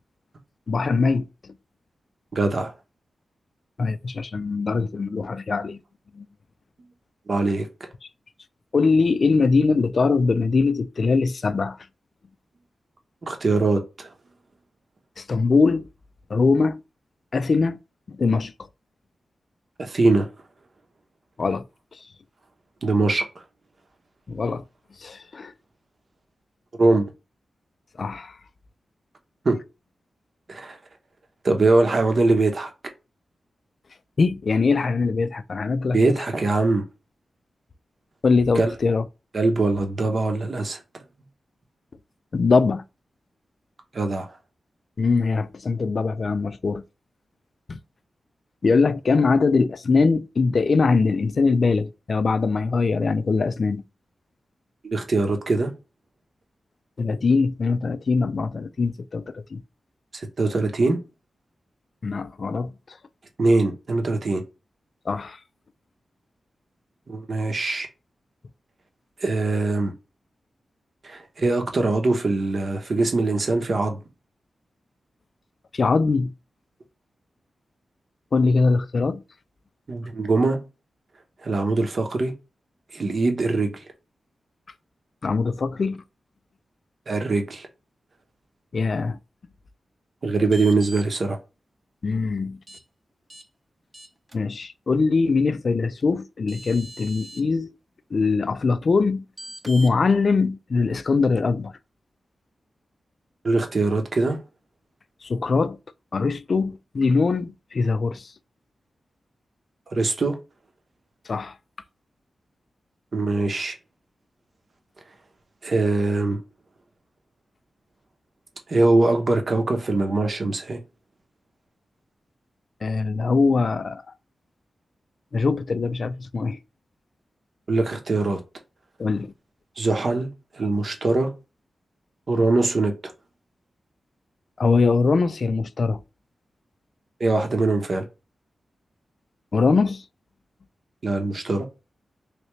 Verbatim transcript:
بحر ميت. جدع. أيوة، مش عشان درجة الملوحة فيه عالية. الله عليك. قول لي إيه المدينة اللي تعرف بمدينة التلال السبع؟ اختيارات. اسطنبول، روما، أثينا، دمشق. أثينا. غلط. دمشق. غلط. روما. صح. طب ايه هو الحيوان اللي بيضحك؟ إيه يعني إيه الحيوان اللي بيضحك؟ أنا هناكلك بيضحك يا تضحك. عم. قول لي طب كلب. الاختيارات. كلب ولا الضبع ولا الأسد؟ الضبع. جدع. امم هي ابتسامة الضبع فعلا مشهورة. بيقول لك كم عدد الأسنان الدائمة عند الإنسان البالغ لو بعد ما يغير يعني كل أسنانه؟ الاختيارات كده. ثلاثين، اثنين وثلاثين، أربعة وثلاثين، ستة وثلاثين. ستة وتلاتين. لا غلط. اتنين اتنين وتلاتين. صح. ماشي. أم. ايه أكتر عضو في ال- في جسم الإنسان فيه عظم؟ في عظم. قول لي كده الاختيارات. الجمجمة، العمود الفقري، الإيد، الرجل. العمود الفقري. الرجل. يا. غريبة دي بالنسبة لي الصراحة. امم ماشي. قول لي مين الفيلسوف اللي كان تلميذ لأفلاطون ومعلم للإسكندر الأكبر؟ الاختيارات كده. سقراط، أرسطو، زينون، فيثاغورس. أرسطو. صح. ماشي. أم. ايه هو أكبر كوكب في المجموعة الشمسية؟ اللي هو جوبيتر ده مش عارف اسمه ايه. أقول لك اختيارات. قول لي. زحل، المشتري، أورانوس، ونبتون. هو يا اورانوس يا المشتري. هي واحدة منهم فعلا. اورانوس. لا، المشتري.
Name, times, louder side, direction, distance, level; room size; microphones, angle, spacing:
voice 1, 0.7-1.5 3.8-5.8 6.1-6.2 8.7-11.8 15.2-15.9 16.3-16.8 17.3-17.8 18.1-18.5 21.4-21.6 24.3-24.6 25.0-25.5 28.0-28.4 34.2-36.2 38.2-39.0 42.3-42.8 45.0-46.8 47.7-47.8 48.6-53.8 57.0-59.6 62.0-62.7 65.1-65.4 75.7-76.3 78.3-79.2 85.2-86.0 88.7-89.2 92.0-92.6 94.3-97.7 98.1-99.2 99.7-101.7 105.2-105.8 106.1-108.3 111.3-111.6 122.8-124.0 125.3-126.6 129.0-129.3 134.6-136.0 139.5-140.0, left 4 dB, 55° left, 0.3 m, -22 dB
voice 2, 2.3-2.7 7.3-7.7 13.3-14.1 19.8-20.3 22.8-23.2 26.8-27.1 29.4-29.6 30.5-30.8 31.4-32.7 35.9-36.8 38.6-38.7 39.3-40.8 43.9-44.3 54.8-55.7 60.1-61.0 63.4-64.4 67.1-67.9 69.2-69.9 71.0-74.0 79.9-80.6 81.4-82.3 82.9-83.8 87.1-87.7 90.2-91.4 103.4-104.4 109.9-110.3 113.1-113.8 115.6-116.4 118.7-120.8 127.7-128.4 129.8-130.3 130.5-131.3 132.3-132.9 137.2-138.0 141.0-141.6, right 3 dB, 50° right, 0.8 m, -22 dB
sound 1, 90.5-91.0 92.7-92.8 93.3-93.4 93.9-94.4 96.0-96.1 96.5-97.4 99.4-99.9, right 1 dB, 15° right, 0.7 m, -40 dB
3.2 x 2.8 x 3.1 m
wide cardioid pair, 95°, 0 cm